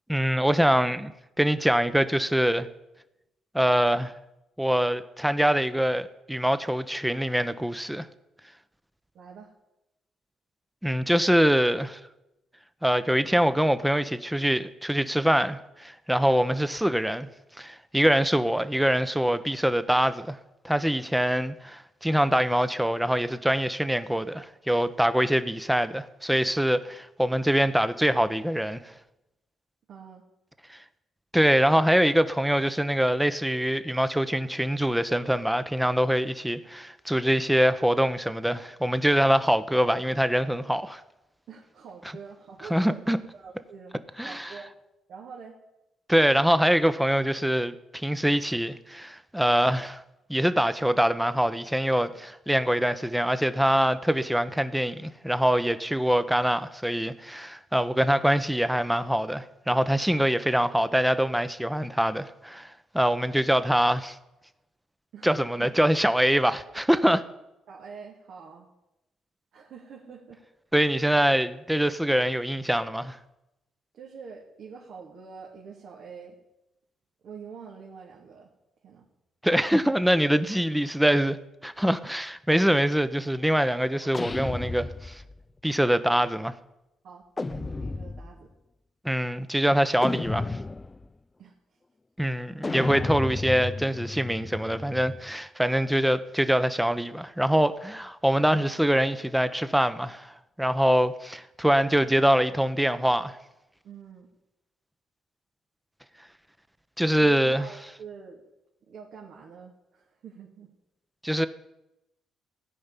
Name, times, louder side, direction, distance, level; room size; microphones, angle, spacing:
voice 1, 0.1-1.1 1.4-2.7 3.5-4.1 4.6-8.1 10.8-12.0 12.8-17.3 17.6-20.4 20.6-28.8 30.7-30.8 31.3-41.0 42.7-43.2 44.2-44.5 46.1-50.0 50.3-64.2 65.2-67.2 70.7-73.2 79.4-81.4 81.6-85.2 85.6-86.5 89.0-90.6 92.2-100.3 100.6-103.3 107.0-107.7 111.2-111.5, equal, 5° right, 0.9 m, -24 dB
voice 2, 9.1-9.5 29.9-30.3 41.5-43.0 43.3-44.0 44.2-44.7 45.1-45.6 65.1-65.3 65.6-65.7 67.7-68.7 69.5-70.4 70.8-70.9 73.9-76.4 77.2-78.5 78.8-79.1 87.0-88.5 91.4-91.8 92.2-92.5 103.8-104.3 107.2-108.4 108.9-110.7, right 6 dB, 70° right, 2.3 m, -45 dB
Wild Impact, 84.1-85.4 87.4-88.4 90.0-91.1 92.6-95.3, left 3 dB, 20° left, 0.4 m, -33 dB
16.0 x 5.4 x 9.8 m
cardioid pair, 90°, 0 cm